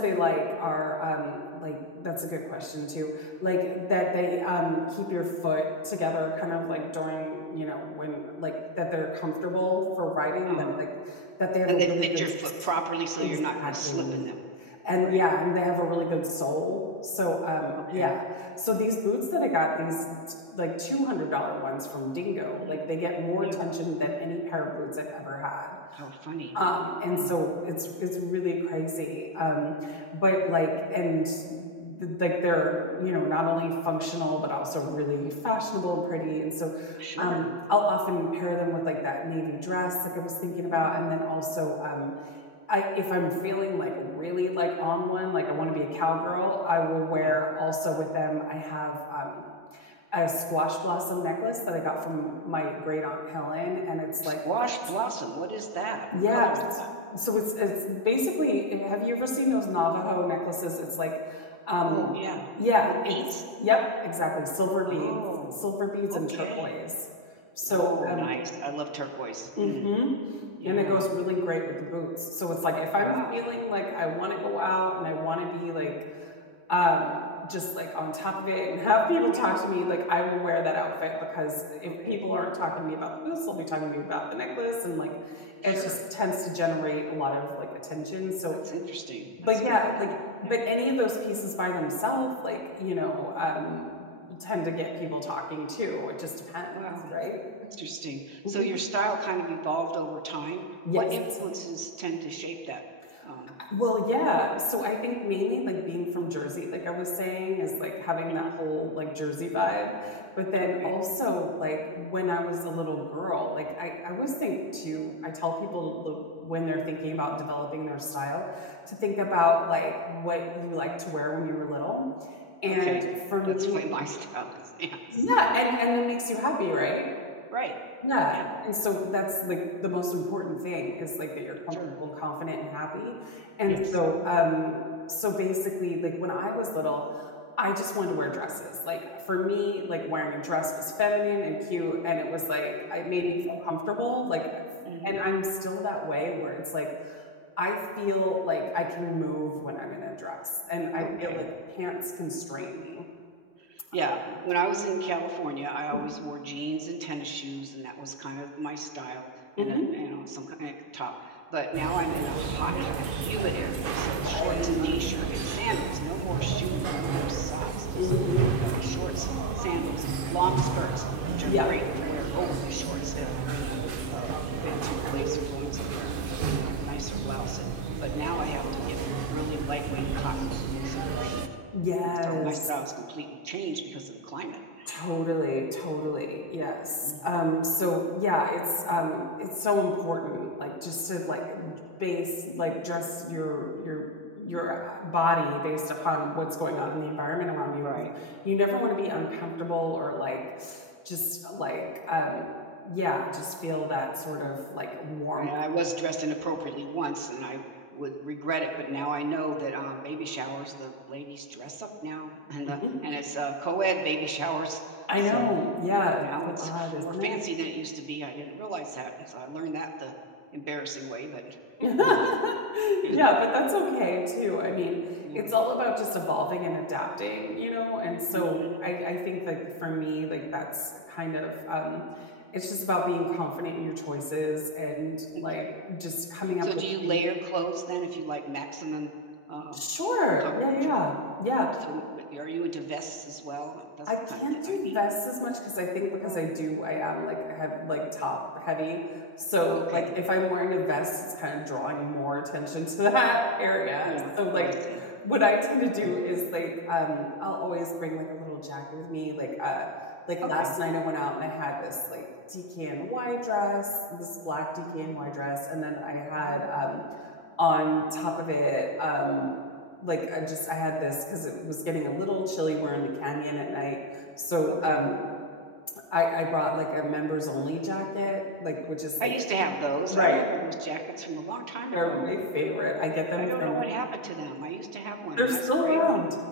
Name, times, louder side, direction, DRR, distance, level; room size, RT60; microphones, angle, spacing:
voice 1, 0.0-10.9 11.4-12.2 13.2-14.2 14.8-20.2 20.5-26.1 26.5-42.1 42.7-49.4 49.8-54.4 56.1-56.5 57.1-62.1 62.6-63.2 63.6-65.2 65.6-66.9 67.6-68.3 69.5-70.1 70.6-76.3 76.7-77.2 77.5-88.6 89.4-90.1 90.5-96.8 97.1-97.4 98.4-98.7 100.8-101.1 103.6-122.0 122.6-123.0 123.3-123.7 125.1-127.1 128.0-137.3 137.6-144.7 145.0-147.2 147.6-150.4 150.7-151.5 151.8-153.0 155.9-156.0 159.6-159.8 164.1-164.9 168.0-168.5 171.4-171.7 181.7-182.5 184.9-187.0 187.2-198.1 198.4-202.5 202.8-205.5 212.6-212.9 215.1-217.4 221.8-230.7 231.1-236.7 237.0-237.2 239.7-241.9 244.1-254.7 255.2-259.9 260.3-262.2 262.5-269.6 270.0-275.2 276.1-279.3 280.1-280.4 281.9-283.8 285.4-286.3, left 2 dB, 45° left, 0 dB, 1.6 m, -28 dB
voice 2, 10.5-10.8 11.7-14.4 15.0-15.2 17.9-18.1 22.5-22.8 23.4-23.6 25.9-26.6 27.1-27.3 37.0-37.5 40.7-41.1 47.1-47.3 54.2-56.9 61.8-62.5 62.9-63.4 64.9-65.6 66.1-66.7 67.6-69.9 70.6-71.1 73.0-73.4 79.3-79.5 81.8-82.3 85.6-86.0 88.5-89.5 89.9-90.1 90.4-90.6 96.7-97.1 97.8-100.6 100.9-102.8 103.2-103.5 108.3-108.6 110.6-110.9 122.7-123.1 123.4-124.5 124.8-125.0 127.5-127.7 128.3-128.5 131.7-132.0 133.7-133.8 143.2-143.6 144.8-145.2 151.0-151.4 153.6-168.1 168.6-169.3 169.5-173.8 174.1-176.1 176.4-179.0 179.3-181.7 182.0-184.9 187.0-187.4 197.8-198.1 205.3-215.5 216.2-220.1 220.5-221.6 222.0-222.2 223.0-223.2 225.2-225.5 228.3-228.8 235.3-235.8 236.6-239.1 239.5-239.8 240.4-241.0 241.8-245.0 246.2-246.5 249.7-250.1 254.0-255.0 256.0-256.1 260.4-260.7 264.8-265.2 266.4-266.6 274.7-275.0 279.2-282.3 283.4-286.3, right 3 dB, 75° right, 5 dB, 1.4 m, -33 dB
sound 1, 161.7-181.5, right 6 dB, 60° right, 0.8 m, -31 dB
27.5 x 14.0 x 2.6 m, 2.2 s
omnidirectional pair, 1.1 m